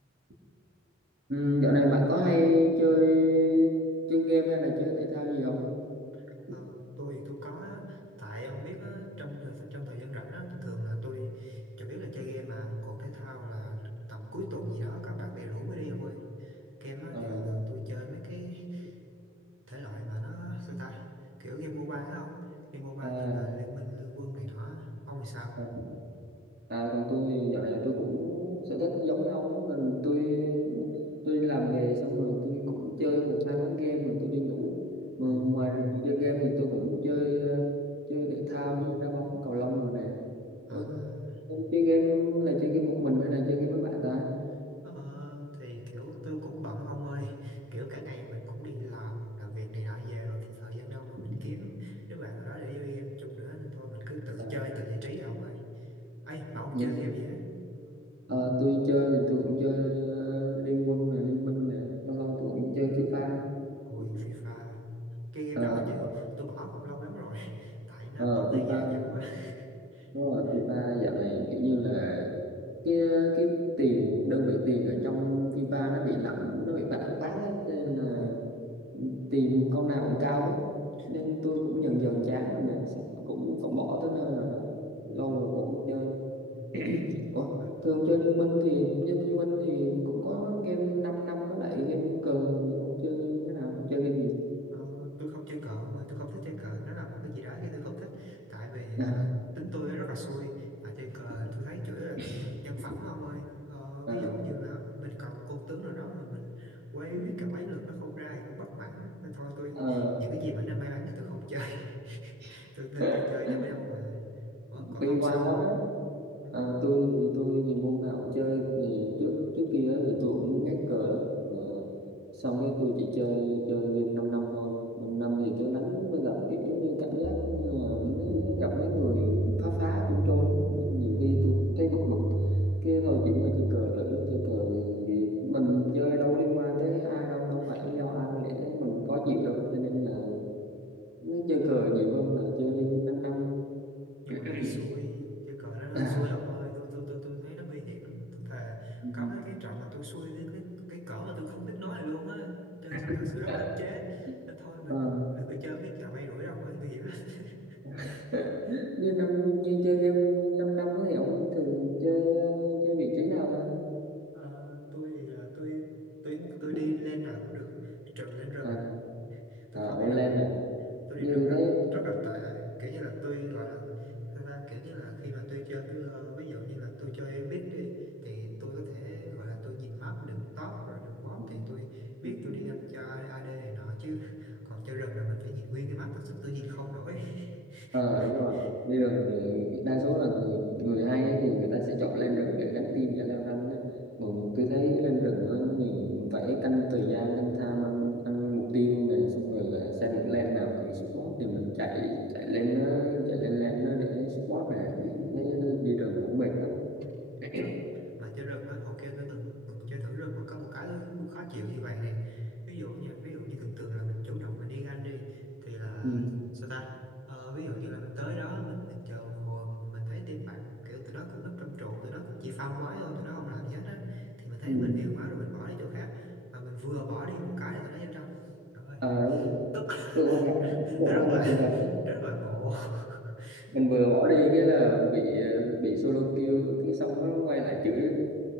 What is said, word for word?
Ừ, dạo này bạn có hay chơi chơi game hay là chơi thể thao gì không? Ờ, tôi thì tôi có á, tại ông biết á, trong thời trong thời gian rảnh á, thường thường là tôi chủ yếu là chơi game, mà còn thể thao là tầm cuối tuần gì đó có bạn bè rủ mới đi ông ơi. Game á, Ờ, thì thường thường tôi chơi mấy cái thể loại mà nó sao ta, kiểu game MOBA á không, game MOBA như là à, Liên Minh, Liên Quân này nọ. Ông thì sao? à, à, còn tôi thì dạo này tôi cũng sở thích giống nhau á. Mình tôi tôi đi làm về xong rồi tôi cũng chơi một hai ván game rồi tôi đi ngủ. Mà Ừ. ngoài chơi game thì tôi cũng chơi ờ, chơi thể thao như đá bóng cầu lông rồi nè. Ủa, À, chơi game là chơi game một mình hay là chơi game với bạn ta? ờ, thì kiểu tôi cũng bận ông ơi, kiểu cả ngày mình cũng đi làm làm việc này nọ về rồi thì thời gian đâu mà mình kiếm đứa bạn nào đó để chơi game chung nữa, nên thôi mình cứ tự chơi tự giải trí à ông ơi. Ấy mà ông chơi game gì á? Ờ, tôi chơi thì tôi cũng chơi ờ, Liên Quân này, Liên Minh này, lâu lâu tôi cũng chơi FIFA. Ôi FIFA, cái game đó hình Ờ, như tôi bỏ cũng lâu lắm rồi tại nó tốn ờ, thời gian FIFA, nhiều quá. đúng rồi, FIFA dạo này kiểu như là cái cái tiền đơn vị tiền ở trong FIFA nó bị lạm nó bị lạm phát á, nên Đúng là rồi. tiền con nào cũng cao hết, nên tôi cũng dần dần chán rồi nè, xong rồi cũng không bỏ tới nơi rồi đó, lâu rồi cũng không chơi. Ủa, thường chơi Liên Minh thì chơi Liên Minh thì cũng có game 5 năm với lại game cờ, ông chơi cái nào, ông chơi game gì? Ờ, tôi không chơi cờ ông ơi, tôi không thích chơi cờ, nó là một cái gì đó cái tôi không thích. Tại vì à, À, tính tôi rất là xui, mà chơi cờ tôi thấy chủ yếu là tìm được nhân phẩm ông ơi. Ờ, ví dụ à, như là mình cần một con tướng nào đó mà mình quay biết cả mấy lượt nó không ra thì cũng bất mãn, nên thôi tôi những cái gì mà nó may mắn thì tôi không chơi. tôi, tôi tôi chơi để mới đông mà. Ủa, còn bi ông quan sao? quá. À, tôi thì tôi thì môn nào cũng chơi, thì trước trước kia á thì tôi cũng ghét cờ lắm. Ờ, xong cái tôi chỉ chơi chơi game 5 năm thôi, 5 năm thì tôi đánh mới gặp kiểu giống như cảm giác như là mấy, gặp mấy người phá phá trốn trốn, nhiều khi tôi thấy bực bực, cái thôi chuyển qua chơi cờ nữa. Chơi cờ thì mình chơi đâu liên quan tới ai đâu, đâu phải lý do ai để mình có chuyện đâu, cho nên là nó chơi cờ nhiều hơn là chơi 5 năm. Nhưng mà hên xui, chơi cờ nó hên xui ông ơi, tôi tôi tôi tôi thấy nó nguy hiểm lắm, tôi thề. Có mấy cái trận mà tôi xui đến cái cái cỡ mà tôi không biết nói gì luôn á, chơi xong thật sự rất là ức chế. Nên thôi mình Ờ, đừng có chơi mấy trò may rủi đâu ông ơi, nguy hiểm lắm. như năm như chơi game 5 năm thì ông thường chơi chơi vị trí nào ta? Ờ, tôi thì là tôi tôi tôi đi lên nào cũng được, trừ lên rừng. À, Tôi à, không đi lên lên à, tôi đi rừng như rất thế. rất là tệ, kiểu như là tôi gọi là sao ta, kiểu như là khi mà tôi chơi với ờ, ví dụ như là tôi chơi mid đi, thì tôi có thể gọi là tôi nhìn map đường top rồi đường bot thì tôi biết tôi đi lên cho a đê này nọ chứ. Còn chơi rừng là mình phải nhìn nguyên cái map, thật sự tôi nhìn không nổi. Ờ đúng rồi, đi đường thì đa số là người người hay ấy, thì người ta sẽ chọn lên rừng để gắn team và leo rank á. Mà tôi thấy lên rừng á, mình phải canh thời gian, canh time, ăn, ăn mục tiêu này, xong rồi là xem những lane nào cần support thì mình chạy chạy lên nó, chạy lên lane nó để support này, thấy đi đường cũng mệt lắm. Mà chơi rừng á, ok tôi từng, từng chơi thử rừng mà có một cái khó chịu như vậy này. Ví dụ như ví dụ như thường thường là mình chủ động mình đi ganh đi, thì là Ừ. sao ta. Ờ, ví dụ như là mình tới đó mình mình chờ một hồi mà mình thấy team bạn kiểu tụi nó cũng nấp trong trụ, tụi nó cũng chỉ farm quái thôi, tụi nó không làm gì hết á, thì mình thấy mình Ừ. yếu quá rồi mình bỏ đi chỗ khác. Mà mình vừa bỏ đi một cái thì tụi nó vô trong. Trời ơi, À, đúng rồi. tức. Tôi cũng gặp tôi Nó rất cũng gặp trường là hợp đó. rất là ngộ. Mình vừa bỏ đi cái là bị bị solo kill, cái xong nó quay lại chửi.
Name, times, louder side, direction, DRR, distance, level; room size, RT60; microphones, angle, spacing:
voice 1, 1.3-3.8 4.1-5.7 17.1-17.4 23.0-23.4 25.6-25.9 26.7-30.9 31.2-34.8 35.2-37.7 38.1-40.2 40.7-41.0 41.5-44.4 51.3-51.4 54.4-54.5 56.7-56.9 58.3-63.5 64.0-64.1 65.6-66.1 68.2-69.0 70.1-72.3 72.8-78.4 78.9-80.6 81.1-84.7 85.0-86.2 86.7-94.4 99.0-99.2 102.2-102.4 104.1-104.4 109.8-110.2 112.4-112.6 113.0-113.7 114.7-115.8 116.5-121.9 122.4-132.2 132.8-140.5 141.2-143.5 144.3-144.8 145.9-146.2 149.0-149.5 152.9-153.0 153.5-153.6 154.3-154.4 154.9-155.3 157.8-163.7 168.6-168.8 169.7-170.5 171.2-171.9 181.4-181.5 182.2-182.6 187.9-188.6 188.8-193.8 194.2-206.8 207.4-207.7 216.0-216.3 224.6-225.0 229.0-229.6 230.2-231.9 233.7-238.1, equal, 55° right, -1 dB, 4.0 m, -28 dB
voice 2, 6.5-18.9 19.7-21.0 21.4-22.4 22.7-25.6 35.2-35.7 40.7-41.4 44.8-55.9 56.2-57.4 63.9-64.9 65.3-69.6 69.9-70.1 77.8-78.3 81.0-81.1 85.0-85.3 86.5-86.8 87.6-87.7 94.7-114.2 114.7-115.5 116.4-116.6 137.6-137.8 144.2-152.6 152.8-157.6 158.0-158.2 164.3-165.9 166.2-168.8 169.3-170.4 171.1-188.0 188.5-188.7 194.2-194.6 207.0-207.3 207.6-207.8 208.2-216.2 216.6-216.9 217.3-228.4 228.7-229.0 229.7-233.7, equal, 90° right, 1 dB, 4.9 m, -39 dB
sound 1, 127.2-135.0, right 2 dB, 10° right, 0.4 m, -30 dB
25.0 x 21.5 x 5.9 m, 2.7 s
head